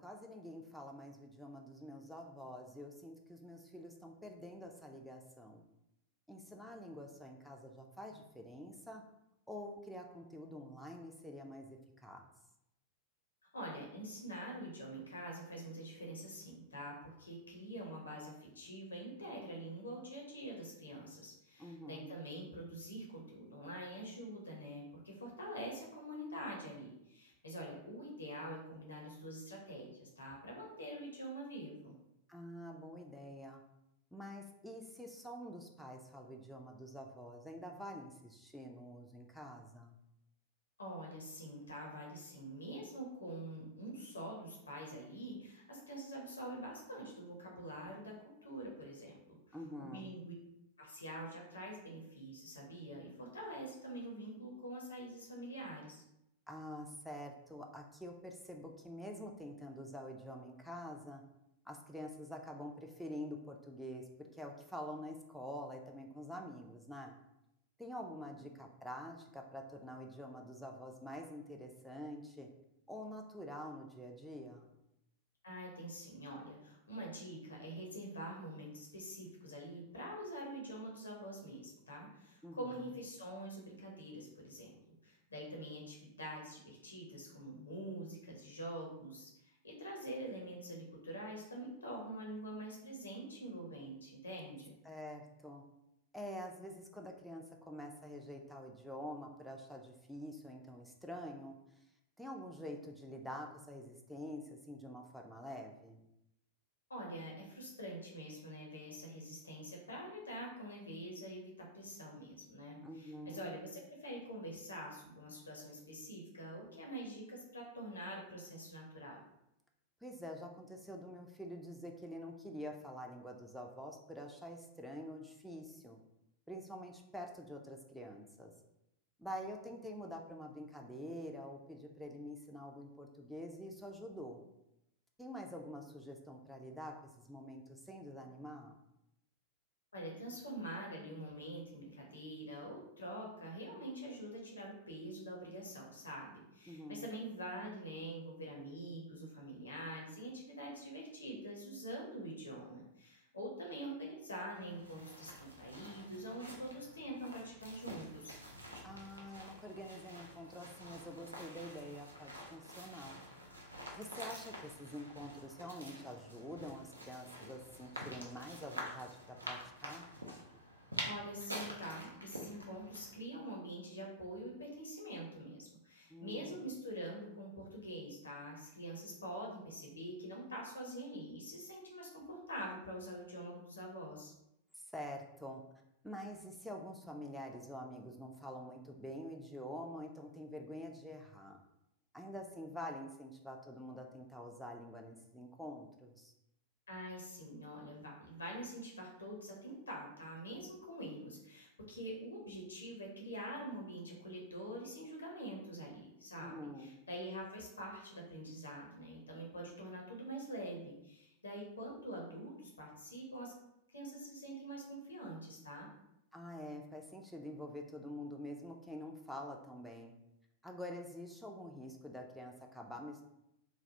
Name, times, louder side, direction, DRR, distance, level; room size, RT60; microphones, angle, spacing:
voice 1, 0.0-5.6 6.3-9.0 9.5-12.3 21.6-22.1 32.3-33.6 34.1-40.0 49.5-50.1 56.5-61.2 61.7-64.0 64.3-67.1 67.8-72.5 72.9-74.7 82.4-83.0 94.8-95.6 96.1-101.6 102.2-106.0 112.8-113.6 120.0-126.0 126.5-128.5 129.2-134.4 135.2-136.9 137.3-138.8 146.7-147.1 158.8-163.2 163.9-170.1 176.1-176.6 184.7-185.6 186.0-191.6 192.1-196.3 206.4-207.0 216.3-220.1 220.6-223.2, equal, ahead, 1 dB, 0.4 m, -47 dB
voice 2, 13.5-31.9 40.8-49.2 49.8-50.3 50.8-56.0 75.4-84.8 85.0-94.8 106.9-119.2 139.9-158.4 171.1-184.3 196.9-213.5 213.9-215.9, right 1 dB, 75° left, 0 dB, 0.8 m, -46 dB
sound 1, 154.5-173.1, equal, 85° right, 0.5 m, -48 dB
3.2 x 2.3 x 2.7 m, 0.82 s
figure-of-eight pair, 90°, 0 cm